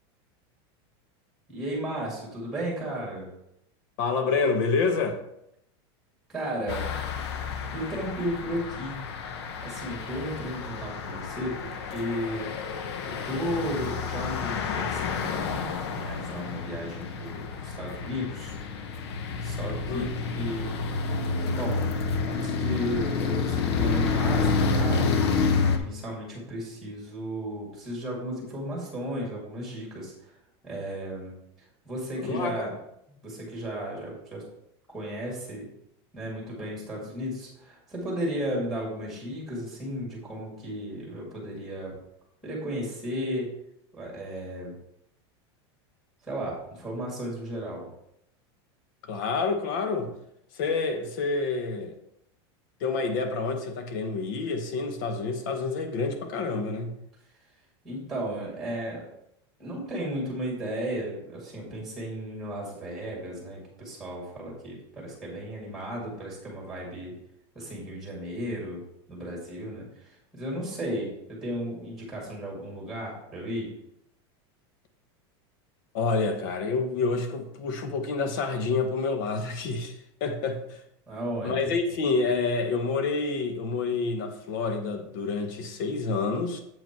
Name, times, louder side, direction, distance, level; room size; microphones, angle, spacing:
voice 1, 1.5-3.3 6.3-6.9 7.7-9.0 9.6-12.5 13.0-18.5 19.4-20.1 20.4-20.8 21.4-21.9 22.3-25.2 25.8-30.1 30.6-31.3 31.9-32.7 33.1-34.4 34.9-35.7 36.1-41.9 42.4-43.5 43.9-44.7 46.2-47.9 57.8-59.0 59.6-67.1 67.5-68.8 69.1-71.1 71.4-73.7 81.1-81.7, equal, ahead, 2.2 m, -34 dB
voice 2, 4.0-5.2 19.9-20.1 32.2-32.8 49.0-50.1 50.5-51.9 52.8-56.9 75.9-79.9 80.2-80.8 81.4-86.6, left 4 dB, 50° left, 1.1 m, -28 dB
sound 1, 6.7-25.8, left 4 dB, 70° left, 1.0 m, -29 dB
7.7 x 5.0 x 4.6 m
supercardioid pair, 180°, 14 cm